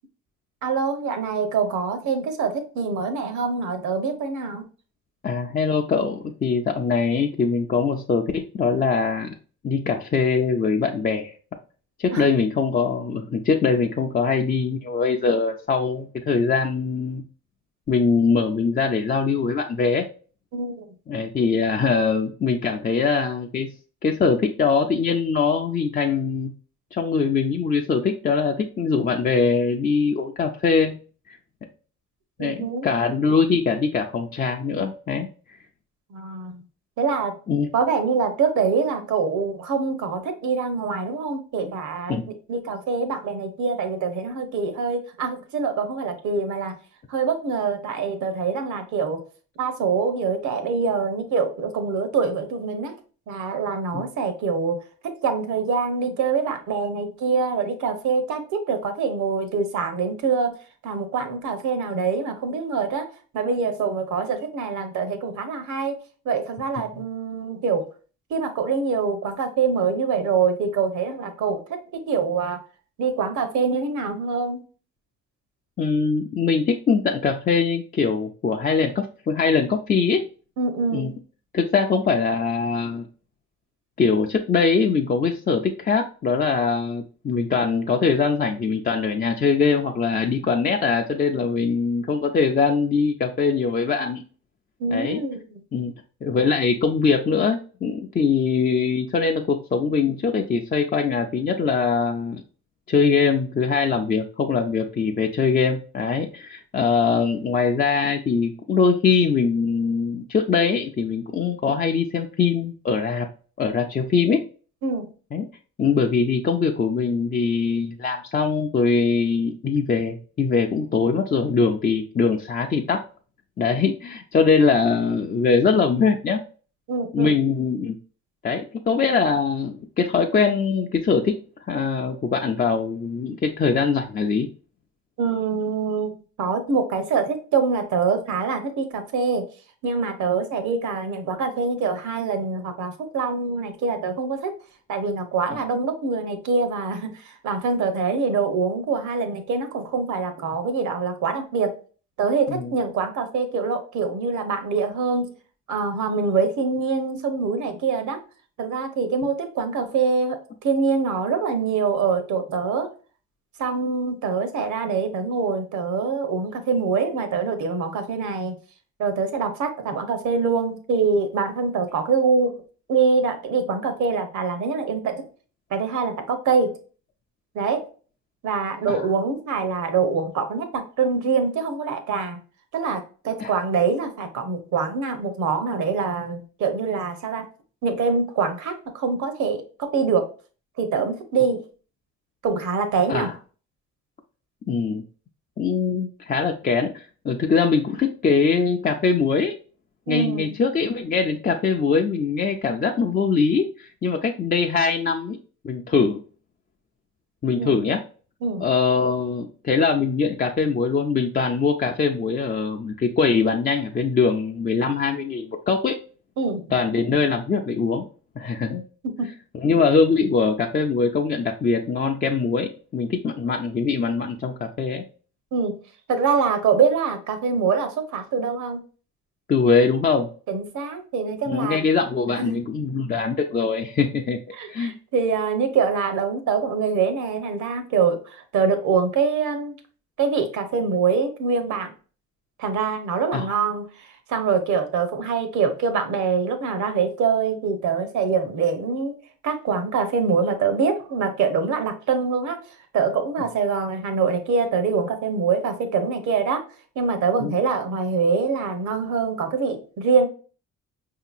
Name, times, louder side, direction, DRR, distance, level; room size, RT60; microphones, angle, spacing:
voice 1, 0.6-4.7 12.1-12.3 20.5-20.9 32.4-32.9 36.1-36.6 37.0-37.3 37.7-42.2 42.5-46.7 47.1-49.2 49.6-52.9 53.3-54.8 55.0-60.5 60.8-63.1 63.3-66.0 66.2-67.9 68.3-72.6 73.0-74.6 80.6-81.1 94.8-95.6 114.8-115.1 126.9-127.3 135.2-139.4 139.8-144.5 144.9-151.7 152.2-155.3 155.7-158.2 158.6-162.9 163.6-168.5 169.0-172.6 172.9-175.3 175.7-176.7 177.5-177.8 178.4-182.4 182.7-187.5 187.8-190.3 190.8-191.6 192.4-193.3 200.1-200.6 207.6-207.8 208.4-208.7 216.4-216.6 219.0-219.3 225.5-225.8 226.1-228.8 230.5-231.8 232.4-232.6 234.5-239.8 240.2-241.9 242.6-249.1 249.4-252.6 252.9-256.6 257.0-260.3, right 5 dB, 75° right, 8 dB, 0.9 m, -24 dB
voice 2, 5.2-9.3 9.6-11.3 12.0-17.2 17.9-20.0 21.1-23.7 24.0-26.5 26.9-31.0 31.3-31.4 32.4-35.3 37.5-37.7 42.1-42.3 53.9-54.0 75.8-80.3 80.9-81.1 81.5-83.1 84.0-94.2 94.9-95.2 95.7-95.9 96.2-102.4 102.9-113.3 113.6-114.5 115.3-115.5 115.8-123.0 123.6-126.4 127.1-128.0 128.4-131.4 131.7-134.5 145.5-145.6 152.5-152.7 178.9-179.1 183.4-183.5 193.1-193.3 194.7-195.0 195.6-199.5 200.1-205.4 205.6-206.2 207.4-208.0 208.6-215.9 216.7-218.1 218.4-218.8 219.5-225.0 229.5-230.3 231.5-234.4 234.7-235.0 243.3-243.5 257.4-257.5, left 5 dB, 30° left, 2 dB, 0.4 m, -22 dB
5.1 x 2.8 x 2.4 m, 0.38 s
cardioid pair, 90°, 30 cm